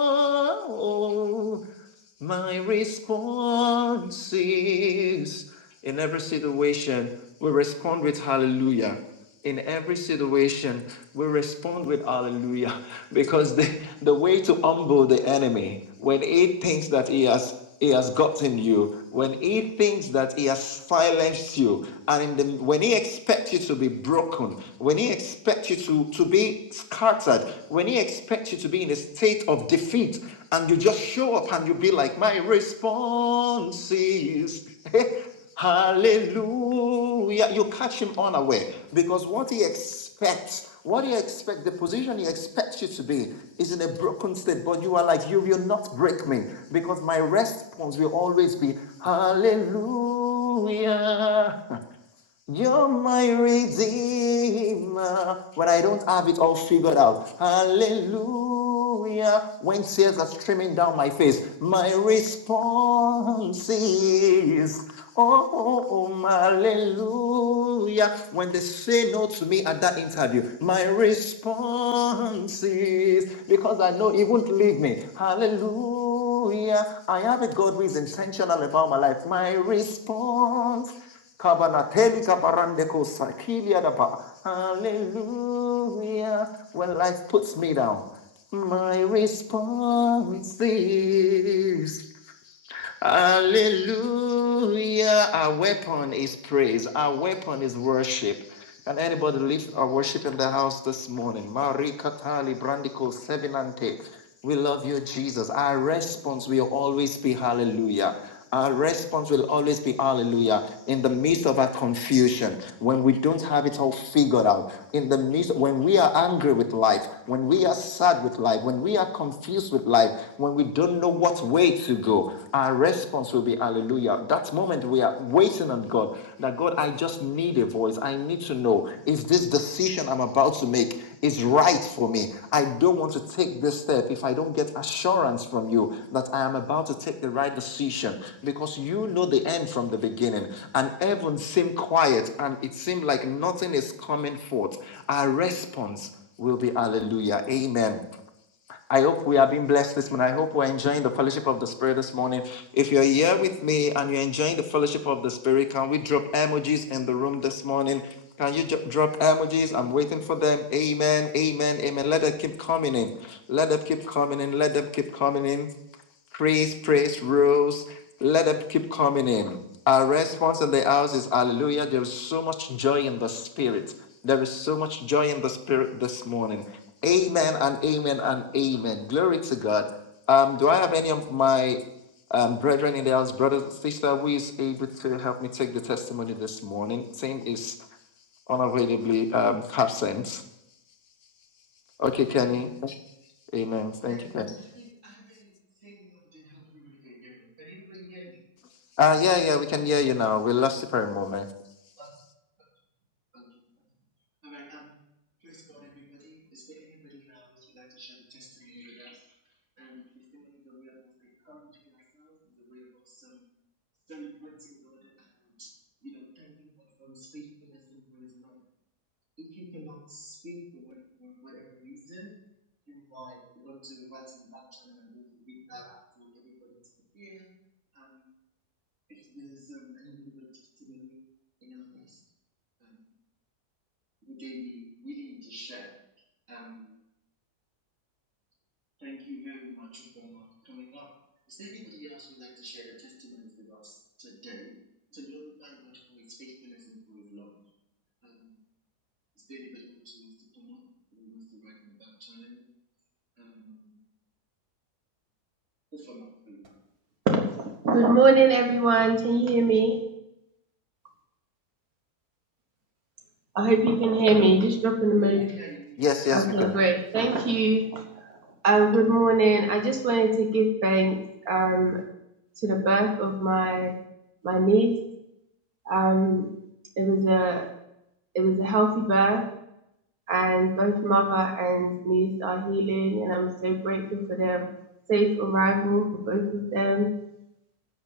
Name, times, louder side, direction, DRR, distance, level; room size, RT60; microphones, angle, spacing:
voice 1, 0.0-1.6 2.2-7.1 7.4-9.0 9.4-17.5 17.8-35.3 35.6-51.8 52.5-86.5 86.7-88.0 88.5-92.1 92.5-146.1 146.4-148.0 148.7-165.7 166.3-169.6 169.9-173.8 174.2-179.8 180.3-181.8 182.3-187.7 188.5-190.4 192.0-193.0 193.5-194.6 199.0-201.5 266.0-266.8, left 7 dB, 70° left, 8 dB, 1.3 m, -24 dB
voice 2, 192.3-192.7 194.0-194.3 194.6-195.5 195.8-198.5 202.0-202.1 203.3-203.5 204.4-205.0 205.4-209.2 209.8-210.0 210.3-211.7 212.2-213.4 214.1-215.1 215.6-215.7 216.0-216.7 217.0-218.5 219.4-222.3 222.9-226.7 227.1-227.5 228.0-228.3 229.1-230.5 230.8-231.2 231.6-232.2 232.8-232.9 234.2-235.9 236.5-236.9 239.0-241.1 241.5-244.7 245.1-247.5 248.2-248.6 249.5-250.8 251.1-252.6 253.4-254.0 255.9-256.7 265.1-266.3, equal, 45° right, -3 dB, 3.6 m, -47 dB
voice 3, 257.3-260.0 263.5-265.4 266.3-268.0 268.6-271.2 271.5-272.0 272.6-273.9 274.4-274.9 275.9-276.5 277.0-277.7 278.3-279.4 280.3-284.7 285.1-287.1, right 2 dB, 65° right, 4 dB, 1.6 m, -22 dB
10.5 x 6.5 x 6.8 m, 0.80 s
omnidirectional pair, 1.7 m